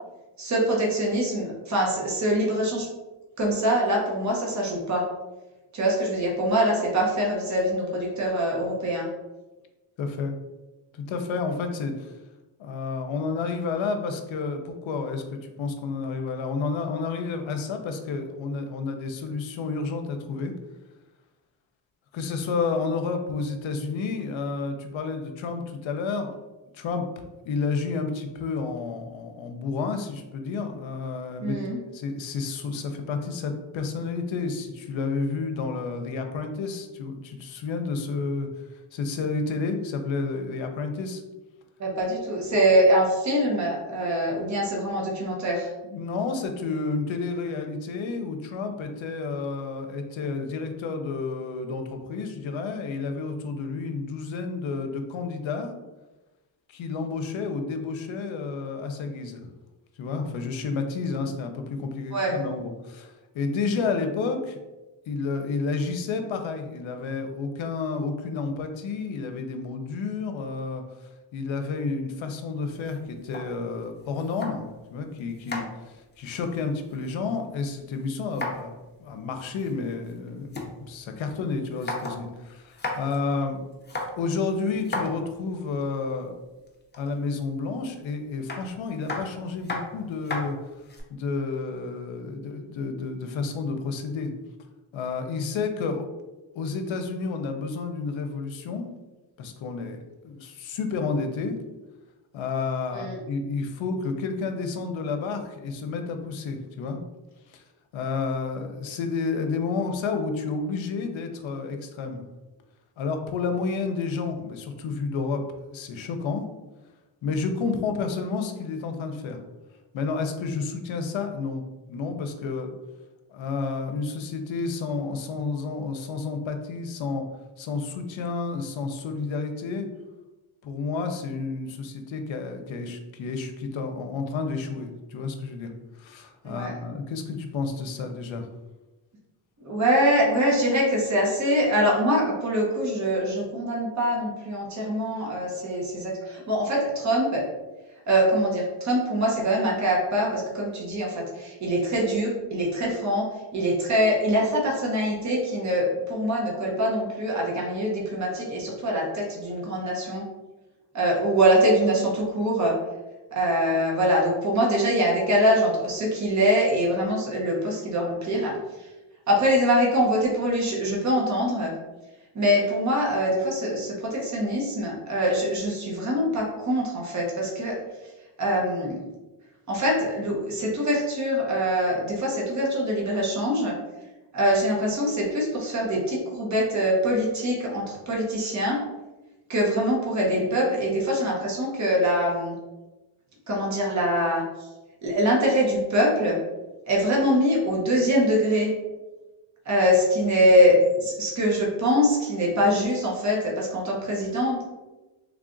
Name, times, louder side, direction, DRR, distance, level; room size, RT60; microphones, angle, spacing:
voice 1, 0.4-2.9 3.4-5.1 5.7-9.1 31.4-31.8 41.8-45.7 61.1-61.2 62.1-62.3 102.9-103.2 136.4-136.7 139.6-147.5 148.1-160.2 160.9-162.7 163.3-168.5 168.8-168.9 169.3-171.7 172.3-177.8 178.4-179.0 179.7-183.7 184.3-188.8 189.5-192.5 193.5-194.4 195.0-196.4 196.9-198.7 199.7-204.7, equal, 35° right, -2 dB, 0.9 m, -23 dB
voice 2, 10.0-10.4 10.9-12.1 12.6-20.5 22.1-26.4 26.7-31.6 31.9-38.6 38.9-41.2 45.8-55.7 56.7-59.5 60.0-64.6 65.1-78.7 79.0-83.6 84.2-86.3 87.0-90.6 91.1-94.3 94.9-96.1 96.5-98.9 99.4-101.6 102.3-107.0 107.5-107.6 107.9-112.2 113.0-116.5 117.2-119.4 119.9-121.6 121.9-122.8 123.3-127.2 127.6-129.9 130.6-138.5, left 4 dB, 70° left, 6 dB, 0.6 m, -30 dB
sound 1, 72.6-74.9 75.2-77.4 77.7-78.8 79.1-79.2 79.4-80.7 81.1-81.2 81.6-82.3 82.6-83.2 83.7-85.7 86.7-87.2 88.4-91.0, left 2 dB, 20° left, 0.5 m, -35 dB
3.4 x 2.4 x 3.7 m, 1.1 s
wide cardioid pair, 140°, 48 cm